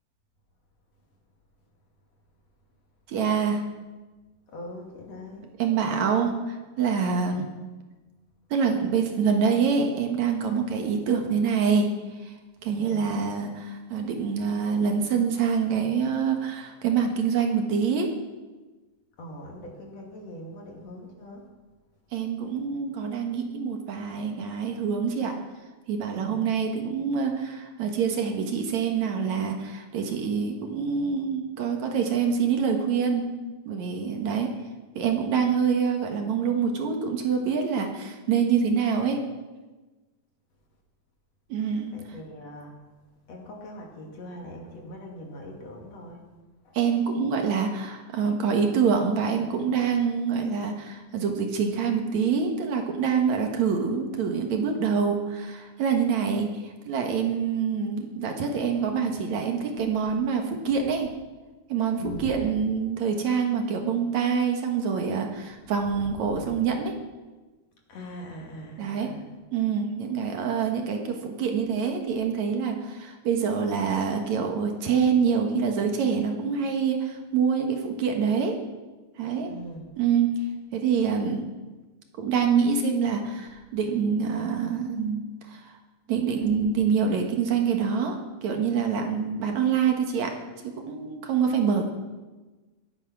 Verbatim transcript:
Chị à, Ừ, chị đây. em bảo là tức là bây gần đây ấy, em đang có một cái ý tưởng thế này, kiểu như là ờ, định ờ, lấn sân sang cái ờ, cái mảng kinh doanh một tí. Ồ, em định kinh doanh cái gì, em có định hướng chưa? Em cũng có đang nghĩ một vài cái hướng chị ạ, thì bảo là hôm nay thì cũng ờ, ờ, chia sẻ với chị xem nào, là để chị cũng có có thể cho em xin ít lời khuyên, bởi vì đấy, thì em cũng đang hơi ờ, gọi là mông lung một chút, cũng chưa biết là nên như thế nào ấy. Ừ. Vậy thì à, em có kế hoạch gì chưa hay là em chỉ mới đang dừng ở ý tưởng thôi? Em cũng gọi là ờ, có ý tưởng, và em cũng đang gọi là dục dịch triển khai một tí, tức là cũng đang gọi là thử thử những cái bước đầu. Thế là như này, tức là em dạo trước thì em có bảo chị là em thích cái món mà phụ kiện ấy, cái món phụ kiện thời trang mà kiểu bông tai xong rồi à, vòng cổ xong nhẫn ấy. À, à, à, Đấy, rồi. ừ, những cái ờ, những cái kiểu phụ kiện như thế thì em thấy là bây giờ là kiểu trend, nhiều như là giới trẻ nó cũng hay mua những cái phụ kiện đấy. Đấy, Ừ. ừ. Thế thì ừm, cũng đang nghĩ xem là định à, định định tìm hiểu để kinh doanh cái đó, kiểu như là làm bán online thôi chị ạ, chứ cũng không có phải mở.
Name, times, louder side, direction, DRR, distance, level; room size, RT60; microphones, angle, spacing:
voice 1, 3.1-3.6 5.6-7.5 8.5-11.9 12.2-12.3 12.6-18.2 22.1-25.4 25.9-33.3 33.7-34.5 35.0-39.3 41.5-42.0 46.7-61.1 61.7-67.0 68.8-69.2 69.5-78.6 79.2-79.5 80.0-81.5 82.2-85.7 86.1-90.3 90.6-91.9, right 6 dB, 70° right, 3 dB, 2.8 m, -26 dB
voice 2, 4.5-5.5 12.7-13.1 19.2-21.4 26.2-26.5 41.9-42.8 43.3-46.3 46.6-46.8 62.0-62.4 65.9-66.1 66.4-66.5 67.9-69.3 79.5-79.8, equal, 55° left, 0 dB, 3.5 m, -41 dB
22.0 x 8.6 x 6.1 m, 1.2 s
omnidirectional pair, 3.5 m